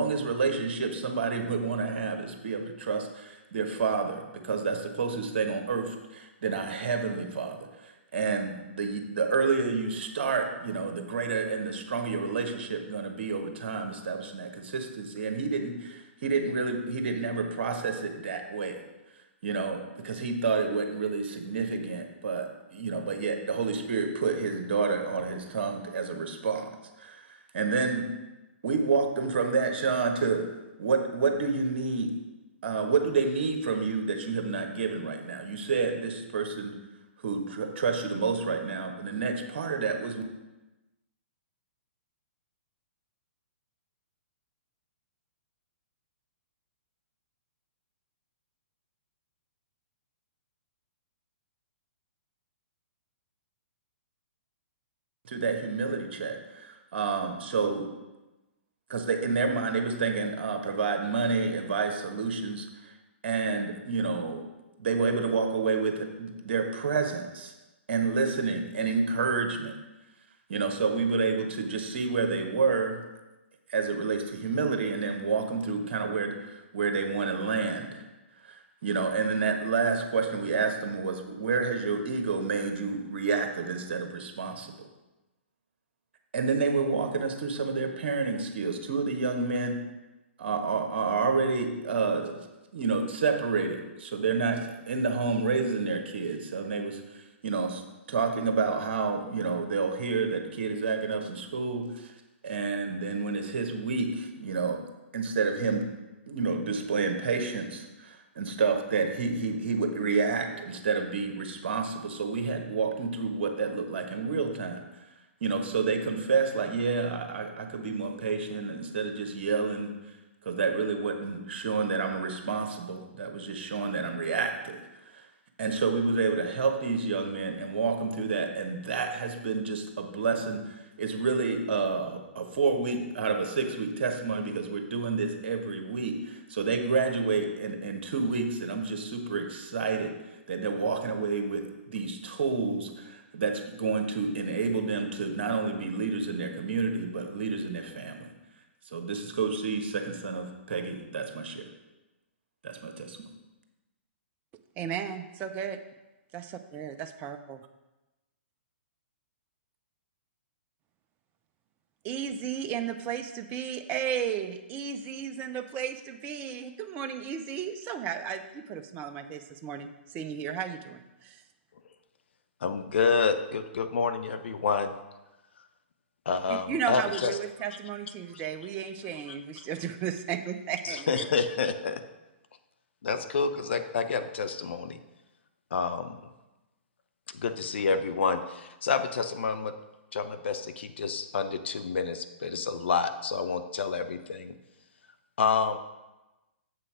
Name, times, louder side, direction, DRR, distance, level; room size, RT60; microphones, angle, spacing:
voice 1, 0.0-18.8 19.4-27.3 27.5-28.1 28.6-30.5 30.8-32.2 32.6-36.8 37.2-40.2 55.3-57.9 58.9-62.9 63.2-64.4 64.8-67.5 67.9-69.7 70.5-73.0 73.7-78.0 78.4-84.9 86.3-89.8 90.4-92.4 92.7-97.8 98.1-102.1 102.4-104.8 105.1-105.9 106.3-114.8 115.4-120.0 120.4-124.8 125.1-125.2 125.6-140.1 140.5-148.3 148.9-151.7 152.6-153.2, right 4 dB, 60° right, 5 dB, 1.3 m, -29 dB
voice 2, 154.8-155.8 156.3-157.6 162.0-171.4 176.5-181.2, right 8 dB, 25° right, 8 dB, 0.6 m, -34 dB
voice 3, 172.6-174.9 176.3-177.4 179.3-179.7 180.8-182.0 183.0-185.0 185.7-186.3 187.3-189.7 190.1-194.5 195.4-195.8, left 5 dB, 60° left, 10 dB, 0.6 m, -28 dB
7.8 x 5.7 x 4.9 m, 1.0 s
figure-of-eight pair, 120°, 7 cm